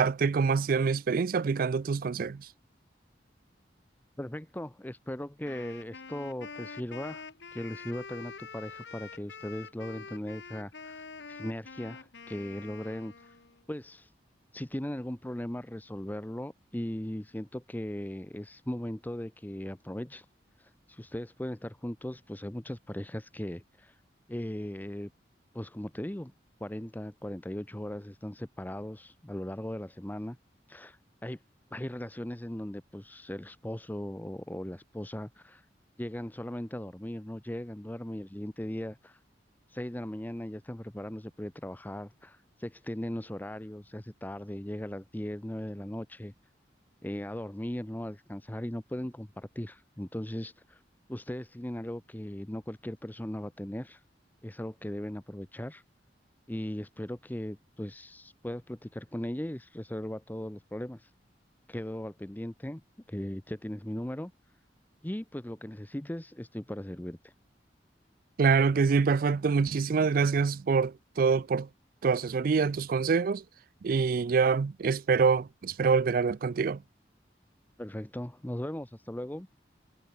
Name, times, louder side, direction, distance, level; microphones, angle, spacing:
voice 1, 0.0-2.5 68.4-71.7 72.0-73.4 73.8-76.8, right 5 dB, 55° right, 0.4 m, -25 dB
voice 2, 4.2-7.3 7.5-13.4 13.7-14.1 14.5-20.3 20.6-24.0 24.3-25.1 25.5-26.3 26.6-30.4 30.7-31.4 31.7-35.6 36.0-39.2 39.7-46.3 47.0-50.8 51.1-54.0 54.4-55.8 56.5-61.1 61.7-62.8 63.1-64.3 65.0-67.3 77.8-79.5, left 1 dB, 10° left, 0.8 m, -38 dB
Wind instrument woodwind instrument, 5.4-13.6, left 5 dB, 90° left, 1.3 m, -46 dB
head